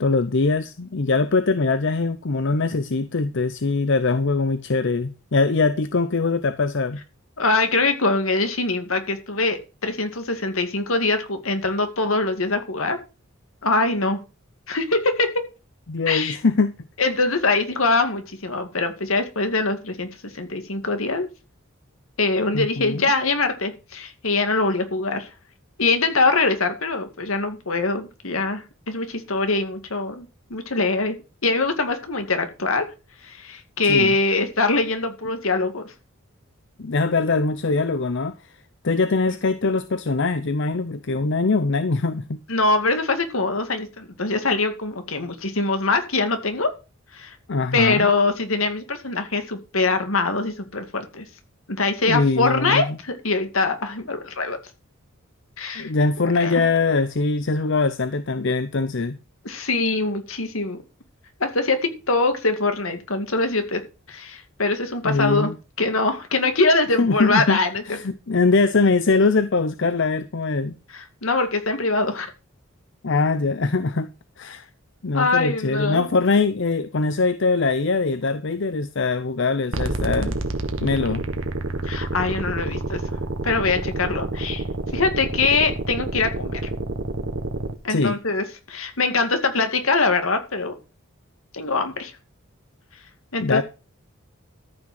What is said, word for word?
todos los días y ya lo puede terminar ya en como unos mesecitos, entonces sí, la verdad es un juego muy chévere. ¿Y a, y a ti con qué juego te ha pasado? Ay, creo que con Genshin Impact estuve trescientos sesenta y cinco días ju- entrando todos los días a jugar. Ay, no. Dios. Entonces ahí sí jugaba muchísimo, pero pues ya después de los trescientos sesenta y cinco días, eh, un día dije, Ujú. ya, ya me harté, y ya no lo volví a jugar. Y he intentado regresar, pero pues ya no puedo, porque ya es mucha historia y mucho, mucho leer. Y a mí me gusta más como interactuar Sí, que estar leyendo puros diálogos. es verdad, es mucho diálogo, ¿no? Entonces ya tenés que todos los personajes, yo imagino, porque un año, un año. No, pero eso fue hace como dos años, entonces ya salió como que muchísimos más que ya no tengo. Ajá. Pero sí tenía mis personajes súper armados y súper fuertes. De ahí se a Uy, no. Fortnite y ahorita, ay, Marvel Rivals. Ya en Fortnite ya sí se ha jugado bastante también, entonces. Sí, muchísimo. Hasta hacía TikToks de Fortnite con solo decirte. Pero ese es un Uy. pasado que no, que no quiero desempolvar. Ay, no es cierto. Un día se me dice el user para buscarla, a ver cómo es. No, porque está en privado. Ah, ya. No, pero Ay, chévere. No, no. Fortnite, eh, con eso ahí todo la I A de Darth Vader está jugable, o sea, está melo. Ay, yo no lo he visto eso. Pero voy a checarlo. Fíjate que tengo que ir a comer. Sí, Entonces, me encantó esta plática, la verdad, pero tengo hambre. Entonces, da,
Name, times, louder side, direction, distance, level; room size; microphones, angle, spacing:
voice 1, 0.0-7.0 15.9-16.7 22.5-23.0 33.9-34.1 36.8-38.3 38.8-42.4 47.5-48.1 52.1-53.0 55.7-59.2 65.0-65.5 67.0-67.6 67.9-70.7 73.0-74.1 74.4-74.6 75.0-80.4 80.8-81.2 87.9-88.2 93.4-93.6, left 3 dB, 60° left, 0.7 m, -22 dB
voice 2, 7.4-13.0 13.6-14.2 14.7-15.4 16.1-16.4 17.0-20.1 20.3-21.3 22.2-25.3 25.8-31.2 31.4-32.9 33.2-35.8 42.5-46.7 47.1-47.3 47.7-51.2 51.7-54.6 55.6-55.9 56.3-56.6 59.4-60.8 61.4-63.8 64.1-65.5 65.8-67.8 70.9-72.3 75.1-76.1 81.8-83.0 83.4-84.6 84.9-86.6 87.8-90.7 91.5-92.1 93.3-93.6, left 3 dB, 80° left, 2.2 m, -23 dB
sound 1, 79.7-87.7, right 2 dB, 65° right, 1.6 m, -28 dB
13.5 x 6.2 x 5.9 m
head